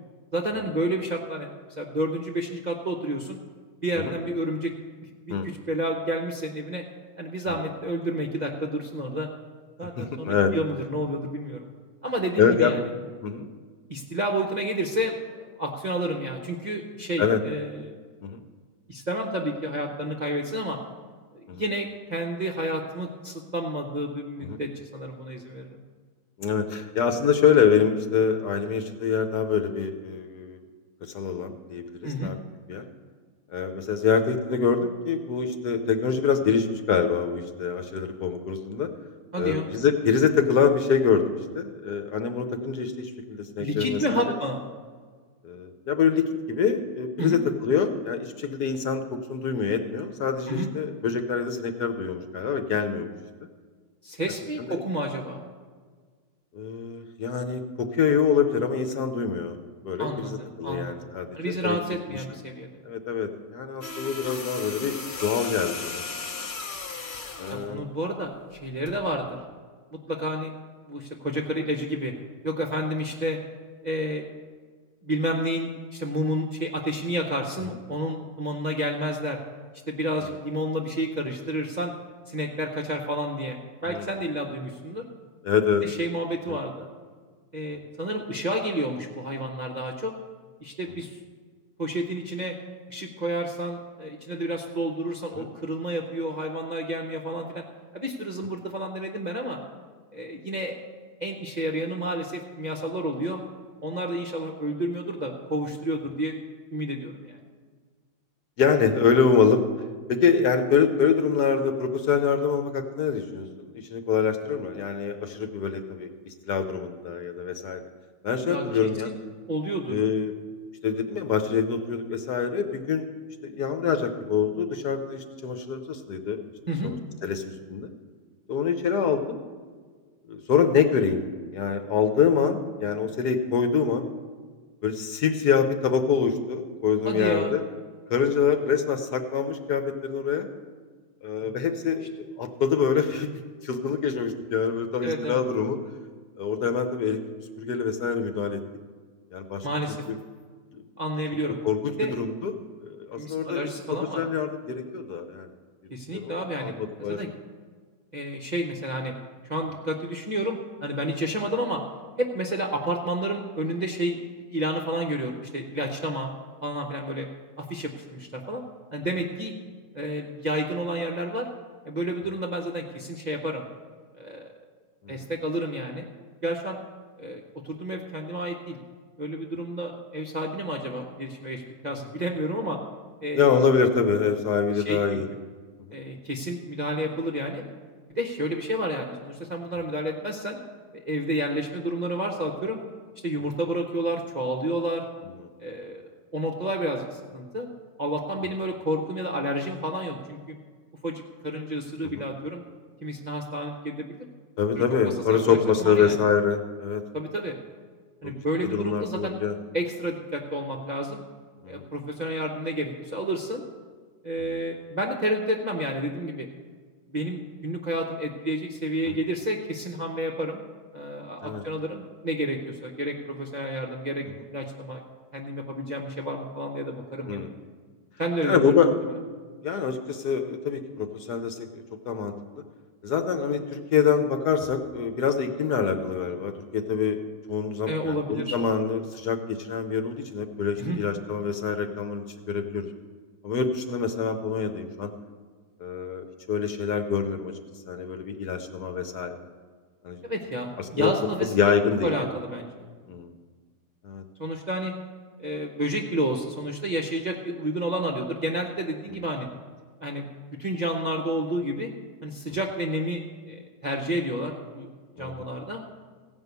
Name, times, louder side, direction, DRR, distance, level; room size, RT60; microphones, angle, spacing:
voice 1, 0.3-1.5 1.8-3.4 3.8-4.7 5.2-6.8 7.2-9.3 9.8-11.7 12.0-12.8 13.9-18.0 18.9-20.8 21.3-25.8 32.0-32.3 39.3-39.7 43.6-44.6 47.2-47.4 50.5-50.7 54.0-55.4 60.0-61.1 61.3-62.8 67.5-69.4 70.1-70.5 70.8-72.1 72.4-73.4 73.8-74.2 75.0-79.4 79.9-81.9 82.3-85.0 85.8-86.9 87.5-90.1 90.6-91.2 91.8-92.6 92.9-97.6 97.9-99.6 100.1-100.8 101.2-103.4 103.8-106.4 106.7-107.4 118.5-118.6 119.0-119.1 119.5-120.0 126.7-126.9 137.0-137.5 141.4-141.5 145.0-145.4 149.6-150.0 151.0-151.6 152.0-152.1 153.2-154.2 155.9-156.7 157.0-157.3 158.1-159.1 159.5-161.8 162.2-164.2 164.5-166.3 166.6-167.3 167.6-168.6 168.9-169.5 169.9-171.5 171.8-173.7 174.1-174.5 175.1-176.1 176.4-176.8 177.2-178.8 179.2-182.8 183.2-183.6 184.7-185.2 185.9-187.6 188.1-190.6 190.9-192.8 193.2-195.1 195.6-197.7 198.0-200.6 201.0-202.6 203.0-204.2 204.7-205.1 205.4-206.2 207.1-207.6 208.2-209.4 209.7-211.2 211.7-213.6 214.2-216.5 217.1-220.6 220.9-225.0 225.3-227.6 228.2-228.6 237.9-238.5 240.8-241.0 250.2-251.5 252.0-252.9 254.4-254.9 255.4-259.5 260.0-260.3 260.6-261.9 262.2-264.9 265.2-265.8, equal, 35° right, 0 dB, 0.7 m, -30 dB
voice 2, 10.0-10.5 12.4-12.7 13.2-13.5 17.2-17.4 18.2-18.4 21.5-21.6 24.4-24.6 26.4-30.6 31.0-32.4 32.7-32.8 33.5-38.9 39.4-44.2 45.4-53.1 54.6-54.8 56.5-59.6 59.8-61.8 62.9-66.0 67.4-67.8 83.9-84.1 85.4-85.8 86.5-86.6 95.3-95.5 108.6-109.6 110.1-116.1 116.5-117.8 118.2-119.1 119.9-120.3 120.8-123.1 123.4-126.4 126.8-127.0 127.2-127.9 128.5-129.4 130.3-131.2 131.5-134.0 134.8-137.6 138.1-140.5 141.2-143.3 143.6-145.8 146.4-147.2 147.6-148.6 149.3-149.7 150.7-150.8 151.6-152.5 152.8-155.5 156.1-157.2 175.0-175.3 183.3-185.3 202.0-202.2 204.6-207.0 208.2-208.3 208.6-209.5 211.6-211.8 219.1-219.2 221.4-221.6 227.3-227.5 228.4-229.0 229.6-232.3 233.0-237.2 237.5-242.9 243.4-245.1 245.8-247.5 247.9-249.3 250.0-250.2 251.0-251.1 251.5-252.3 253.1-253.3 254.0-254.2 265.2-265.4, left 7 dB, 65° left, 7 dB, 1.3 m, -25 dB
sound 1, 63.8-67.7 68.9-69.1, left 4 dB, 45° left, 0.6 m, -36 dB
15.5 x 5.5 x 8.1 m, 1.5 s
omnidirectional pair, 1.9 m